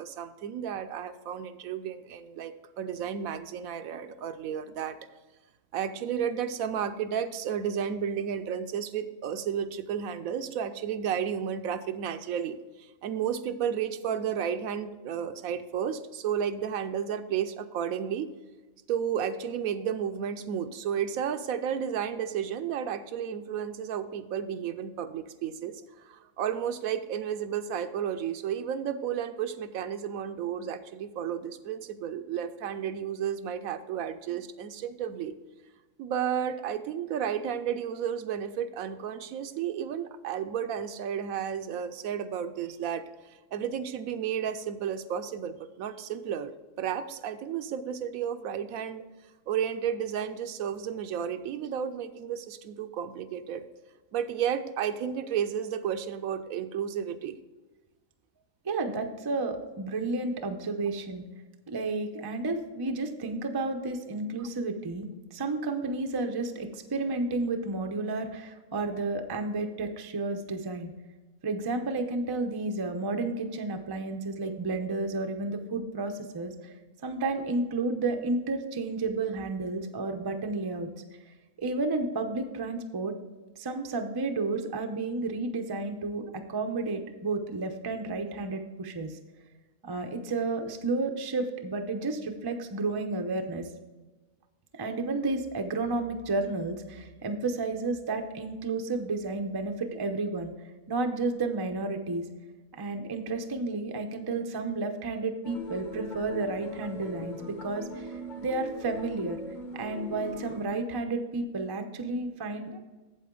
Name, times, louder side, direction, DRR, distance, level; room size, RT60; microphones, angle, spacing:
voice 1, 0.0-5.0 5.7-18.3 18.9-35.3 36.0-46.5 46.8-49.0 49.5-53.6 54.1-57.4, right 8 dB, 75° right, 10 dB, 1.0 m, -32 dB
voice 2, 58.6-61.2 61.7-70.9 71.4-76.7 77.0-80.9 81.3-83.1 83.6-89.2 89.8-93.7 94.7-100.5 100.9-102.2 102.8-109.4 109.7-112.8, right 3 dB, 30° right, 6 dB, 0.4 m, -31 dB
sound 1, 105.4-110.6, left 2 dB, 35° left, 1.1 m, -41 dB
8.4 x 7.7 x 3.7 m, 1.2 s
omnidirectional pair, 1.5 m